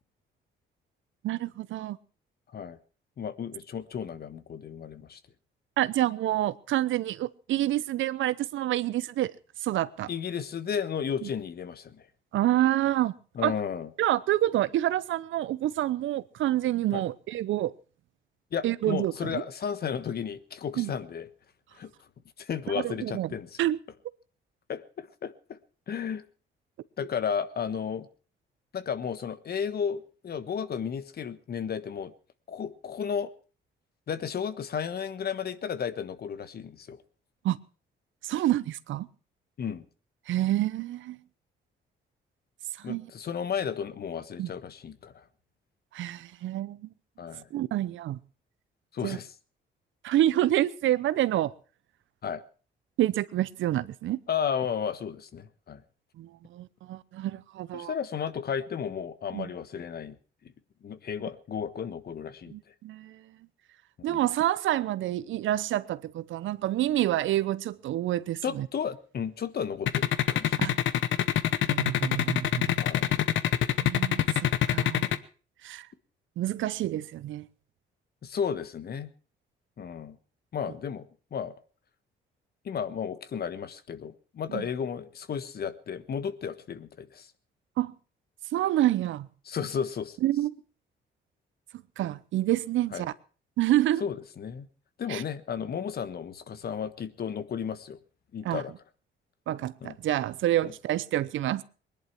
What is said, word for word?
なるほど。はい。まあ、う長長男が向こうで生まれまして。あ、じゃあもう完全にうイギリスで生まれて、そのままイギリスで育った。イギリスでの幼稚園に入れましたね。ああ。うあ、ん。じゃあ、ということは、井原さんのお子さんも完全にはい。もう英語、いや、英語もうそれが状態。さんさいの時に帰国しうん。たんで、全部なる忘れちゃってほど。るんですよ。だから、あの、なんかもうその英語、要は語学を身につける年代ってもう、こ、ここの、だいたい小学さん、よねんぐらいまで行ったら大体残るらしいんですよ。あ、そうなんですか？うん。へえ、三、その前だともう忘れちゃうらしいから。へえ、そはい。うなんや。じゃあ、そうです。さん、よねん生までのはい。定着が必要なんですね。ああ、まあまあ、そうですね。はい。ああ、なるほそしたど。らその後帰ってももうあんまり忘れないっていう、英語は、語学は残るらしいんで。へえ、でもうん。さんさいまでいらっしゃったってことは、なんか耳は英語ちょっと覚えてちょそうね。っとは、うん、ちょっとは残ってると思いますよ。あ、はい。あー、そっか。難しいですよね。そうですね。うん。まあ、でも、まあ、今はまあ大きくなりましたけど、また英語も少しずつやって戻ってはきてるみたいです。あ、そうなんや。そうそうそうそう。ね、そっか、いいですね、はい。じゃあ。そうですね。でもね、あの、ももさんの息子さんはきっと残りますよ。インターだあ、から。わかった。うん。じゃあ、それを期待しておきます。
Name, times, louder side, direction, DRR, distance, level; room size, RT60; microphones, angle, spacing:
voice 1, 1.2-2.0 5.8-9.3 9.6-10.1 11.2-11.3 12.3-13.1 13.4-13.5 14.0-17.7 18.6-19.4 20.8-20.9 22.7-23.3 23.6-23.8 37.4-37.6 38.2-39.1 40.3-41.2 42.8-43.1 44.4-44.5 45.9-46.9 47.5-48.2 49.0-49.2 50.0-51.5 53.0-54.2 56.2-57.9 59.3-59.5 62.5-63.3 64.0-68.7 70.6-70.8 71.7-72.8 73.8-74.2 74.7-75.1 75.6-75.9 76.4-77.5 84.5-84.7 87.8-87.9 88.5-89.3 90.2-90.6 92.0-93.1 93.6-94.0 95.1-95.2 98.4-98.6 99.5-101.6, right 13 dB, 80° right, 17 dB, 0.8 m, -28 dB
voice 2, 3.2-5.2 10.1-12.0 13.3-13.9 16.9-17.0 18.5-21.3 21.7-21.9 22.4-23.6 24.7-25.6 25.9-26.2 27.0-28.1 28.7-32.1 32.5-33.3 34.1-37.0 39.6-39.8 42.8-45.2 47.2-47.5 48.9-49.3 52.2-52.4 54.3-55.8 57.7-60.2 60.8-62.5 64.1-64.3 68.4-70.6 72.8-73.2 78.2-79.1 79.8-80.2 80.5-81.5 82.6-87.3 89.5-90.2 92.9-93.1 94.0-94.7 95.0-98.0 98.3-98.7 99.8-100.0 100.6-100.7, left 7 dB, 50° left, 13 dB, 1.4 m, -33 dB
sound 1, 69.9-75.2, left 11 dB, 75° left, 1.0 m, -24 dB
20.5 x 11.0 x 6.0 m, 0.39 s
cardioid pair, 90°, 20 cm